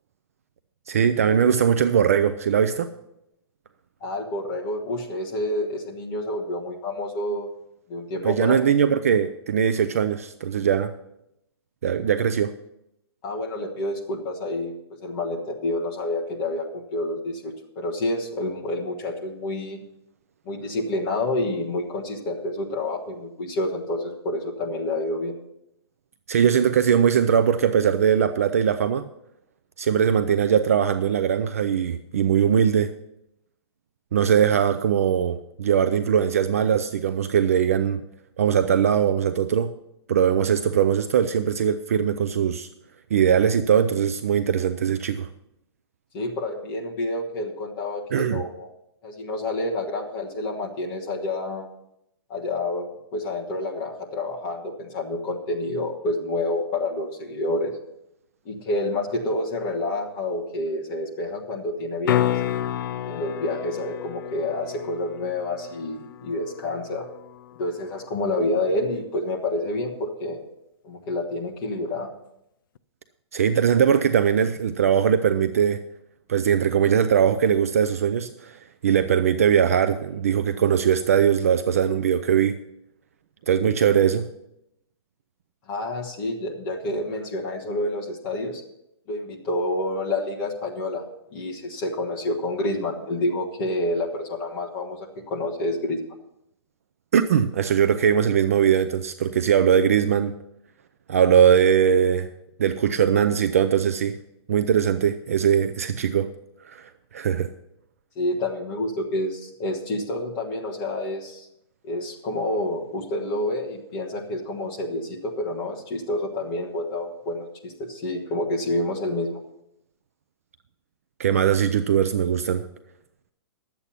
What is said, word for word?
Sí, también me gusta mucho el borrego. ¿Sí lo ha visto? Ah, el borrego, uy, ese, ese niño se volvió muy famoso de un tiempo Pues ya no para es acá. niño porque tiene dieciocho años, entonces ya, ya, ya creció. Ah, bueno, le pido disculpas ahí, pues el malentendido, no sabía que ya había cumplido los dieciocho, pero sí es, el, el muchacho es muy, muy disciplinado y muy consistente en su trabajo y muy juicioso, entonces por eso también le ha ido bien. Sí, yo siento que ha sido muy centrado porque a pesar de la plata y la fama, siempre se mantiene allá trabajando en la granja y, y muy humilde. No se deja como llevar de influencias malas, digamos que le digan, vamos a tal lado, vamos a tal otro, probemos esto, probemos esto. Él siempre sigue firme con sus ideales y todo, entonces es muy interesante ese chico. Sí, por ahí vi en un video que él contaba que no, así no sale de la granja, él se la mantiene es allá, allá pues adentro de la granja trabajando, pensando en contenido pues nuevo para los seguidores y que él más que todo se relaja o que se despeja cuando tiene viajes. En los viajes a ver como que hace cosas nuevas y, y descansa. Entonces esa es como la vida de él y pues me parece bien porque como que la tiene equilibrada. Sí, interesante porque también el, el trabajo le permite, pues y entre comillas, el trabajo que le gusta de sus sueños y le permite viajar. Dijo que conoció estadios la vez pasada en un video que vi. Entonces muy chévere eso. Ah, sí, ya, ya que menciona eso lo de los estadios, lo invitó la Liga Española y se, se conoció con Griezmann. Él dijo que la persona más famosa que conoce es Griezmann. Eso yo creo que vimos el mismo video, entonces, porque sí habló de Griezmann, habló de, del Cucho Hernández y todo, entonces sí, muy interesante ese, ese chico. Sí, también me gustó que es, es chistoso también, o sea, es, es como usted lo ve y piensa que es como seriecito, pero no, es chistoso también, bota buenos chistes, sí, como que sí vimos el mismo. ¿Qué más así youtubers me gustan?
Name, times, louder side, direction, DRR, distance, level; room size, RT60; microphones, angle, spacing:
voice 1, 0.9-2.9 8.2-10.9 11.8-12.5 26.3-29.0 29.8-32.9 34.1-38.0 38.4-39.7 40.1-42.7 43.1-45.3 48.1-48.4 73.3-75.8 76.3-82.6 83.5-84.3 97.1-100.4 101.1-102.3 102.6-104.2 104.5-106.3 106.7-107.5 121.2-122.6, right 8 dB, 35° right, 10 dB, 0.4 m, -21 dB
voice 2, 4.0-7.5 7.9-8.6 13.2-14.7 15.0-19.8 20.4-25.3 46.1-48.7 49.0-51.7 52.3-52.9 53.1-57.7 58.4-62.2 63.1-67.1 67.6-70.4 70.8-72.1 85.7-88.6 89.1-91.0 91.3-95.0 95.3-96.0 108.1-111.5 111.8-119.4, left 1 dB, 20° left, -1 dB, 1.3 m, -28 dB
sound 1, 62.0-68.1 72.8-72.9, left 11 dB, 50° left, 0.4 m, -30 dB
11.5 x 8.2 x 5.7 m, 0.82 s
hypercardioid pair, 180°, 14 cm